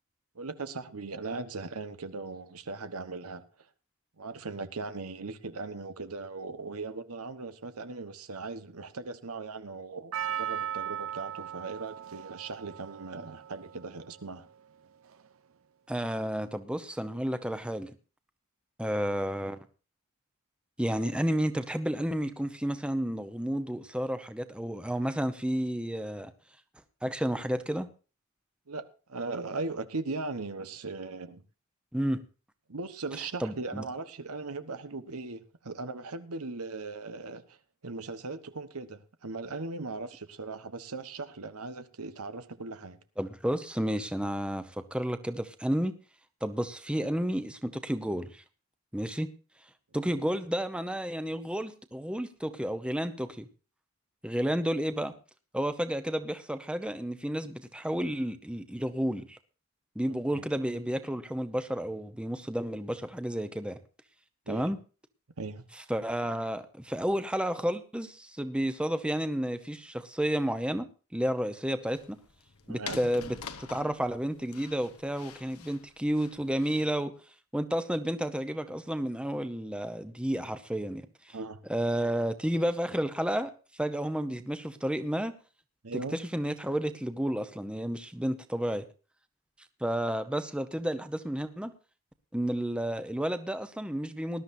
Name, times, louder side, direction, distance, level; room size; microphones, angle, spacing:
voice 1, 0.3-3.4 4.2-14.5 28.7-31.4 32.7-37.6 37.8-43.0 60.3-60.4 64.5-64.7 65.4-65.6 72.7-73.0 81.3-81.6 85.8-86.2, right 3 dB, 90° right, 1.2 m, -38 dB
Percussion, 10.1-14.5 15.1-15.2, right 10 dB, 65° right, 0.6 m, -38 dB
voice 2, 15.9-17.9 18.8-19.6 20.8-26.3 27.0-27.9 31.9-32.2 33.4-33.8 43.2-45.9 46.4-48.4 48.9-49.3 49.9-53.4 54.2-55.1 55.5-59.4 60.0-63.8 64.5-64.8 65.9-70.9 71.1-72.2 72.7-77.1 77.5-81.4 81.7-85.3 86.1-88.9 89.8-91.7 92.3-94.4, equal, 5° right, 0.8 m, -31 dB
sound 1, 71.9-77.0, left 6 dB, 85° left, 1.1 m, -46 dB
19.5 x 12.0 x 2.7 m
head